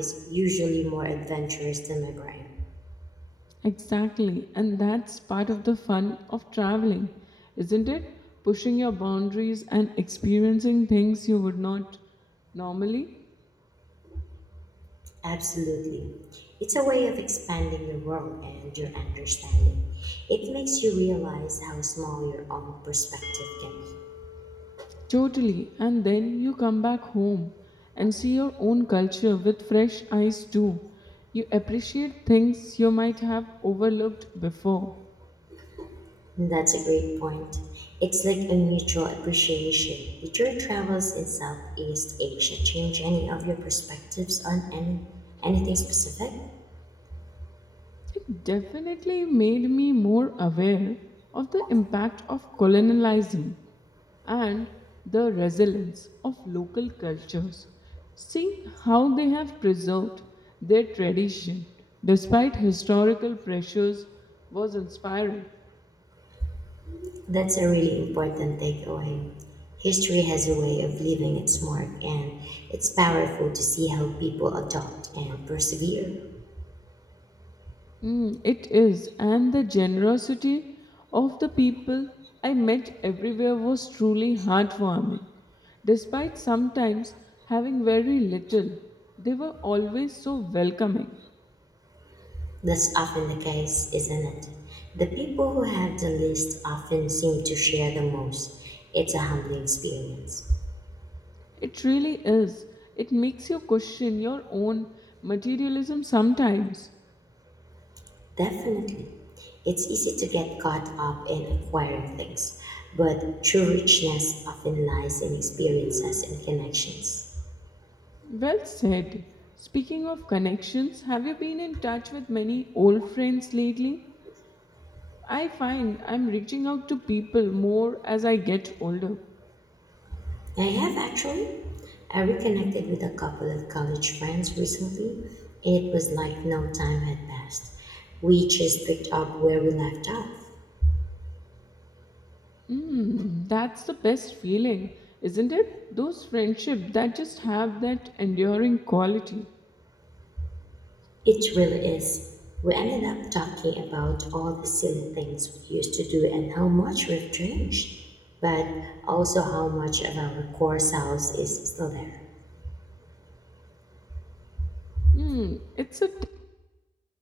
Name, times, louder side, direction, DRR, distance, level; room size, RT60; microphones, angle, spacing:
voice 1, 0.0-2.5 15.2-23.9 24.8-24.9 35.5-35.9 36.4-45.0 45.4-46.3 66.9-69.3 69.8-76.1 92.6-94.4 94.6-100.4 108.4-109.1 109.4-117.2 130.1-131.5 131.8-135.3 135.6-140.3 140.8-140.9 151.2-152.2 152.6-157.9 158.4-162.2 164.6-164.7 165.0-165.2, right 1 dB, 20° right, 7 dB, 5.1 m, -27 dB
voice 2, 3.6-8.0 8.4-11.8 12.5-13.1 25.1-27.5 28.0-34.9 48.1-51.0 51.3-53.6 54.2-54.7 55.1-57.6 58.2-60.1 60.6-61.6 62.0-64.0 64.5-65.5 78.0-80.6 81.1-82.1 82.4-85.2 85.6-87.1 87.5-88.8 89.2-91.1 101.6-102.6 103.0-104.9 105.2-106.9 118.2-119.2 119.6-124.0 125.2-129.2 142.7-144.9 145.2-149.5 165.1-166.2, left 2 dB, 20° left, 8 dB, 1.0 m, -25 dB
sound 1, 23.2-26.9, left 7 dB, 75° left, 6.1 m, -44 dB
29.0 x 24.5 x 6.5 m, 1.2 s
cardioid pair, 40°, 19 cm